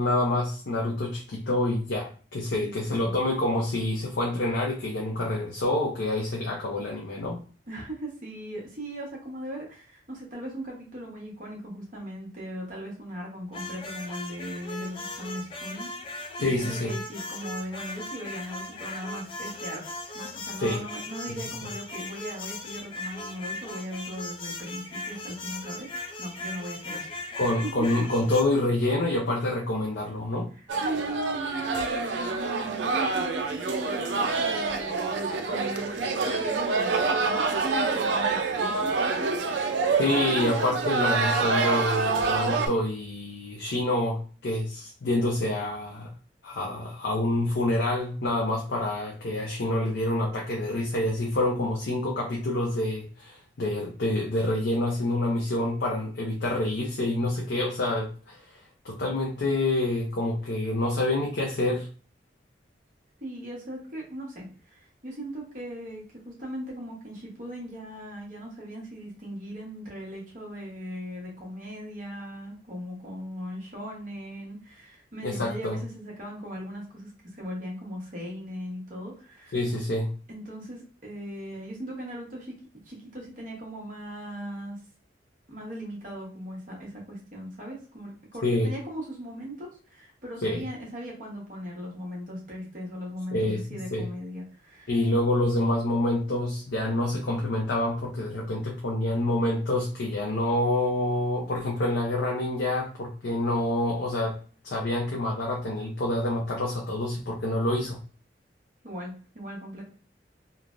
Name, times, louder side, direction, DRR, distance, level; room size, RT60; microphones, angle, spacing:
voice 1, 0.0-7.4 16.4-16.9 20.6-20.8 27.4-30.5 40.0-46.1 46.4-58.4 58.8-61.9 75.2-75.8 79.5-80.1 88.4-88.7 90.4-90.6 93.3-93.6 93.9-94.1 94.9-104.3 104.6-108.0, left 1 dB, 75° left, -2 dB, 0.6 m, -27 dB
voice 2, 2.5-3.2 7.7-19.8 20.1-25.9 26.2-27.4 30.5-39.6 63.2-79.6 80.3-82.5 82.8-84.8 85.5-95.0 108.8-109.8, equal, 45° right, -3 dB, 1.1 m, -38 dB
sound 1, 13.5-28.4, left 2 dB, 30° left, 0.4 m, -38 dB
sound 2, 30.7-42.7, right 4 dB, 90° right, 0.4 m, -27 dB
3.2 x 2.1 x 2.5 m, 0.39 s
head